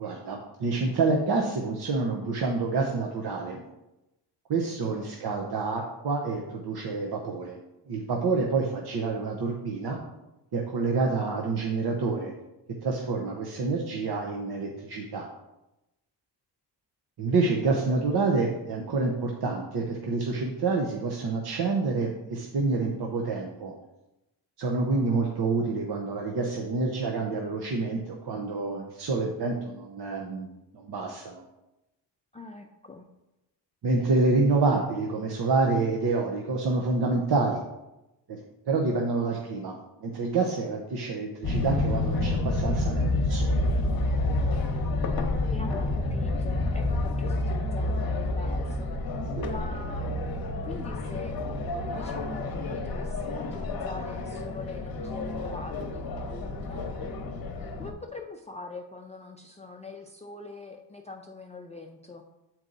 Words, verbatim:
Guarda, le centrali a gas funzionano bruciando gas naturale. Questo riscalda acqua e produce vapore. Il vapore poi fa girare una turbina che è collegata ad un generatore che trasforma questa energia in elettricità. Invece il gas naturale è ancora importante perché le sue centrali si possono accendere e spegnere in poco tempo. Sono quindi molto utili quando la richiesta di energia cambia velocemente o quando il sole e il vento non, ehm, non bastano. Ah, ecco. Mentre le rinnovabili come solare ed eolico sono fondamentali, per- però dipendono dal clima, mentre il gas garantisce l'elettricità anche quando non c'è abbastanza neanche il sole. Ah, ho capito. Ecco perché si utilizzano le basi. Ma quindi se, diciamo, noi dovessimo utilizzare solo le energie rinnovabili, come potremmo fare quando non ci sono né il sole né tanto meno il vento?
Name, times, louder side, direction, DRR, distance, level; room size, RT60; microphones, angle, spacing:
voice 1, 0.0-3.6 4.5-7.6 7.9-10.0 10.5-12.3 12.8-15.3 17.2-23.7 24.6-31.4 33.8-37.6 38.3-39.7 40.0-43.7 49.4-49.5, right 3 dB, 60° right, 0 dB, 1.0 m, -28 dB
voice 2, 4.9-5.2 32.3-33.1 45.5-48.9 49.4-51.4 51.9-56.4 56.7-57.3 57.8-62.2, left 3 dB, 15° left, 1 dB, 0.5 m, -43 dB
sound 1, 41.4-57.9, left 2 dB, 50° left, 1.0 m, -29 dB
7.7 x 4.5 x 4.0 m, 0.95 s
cardioid pair, 95°, 44 cm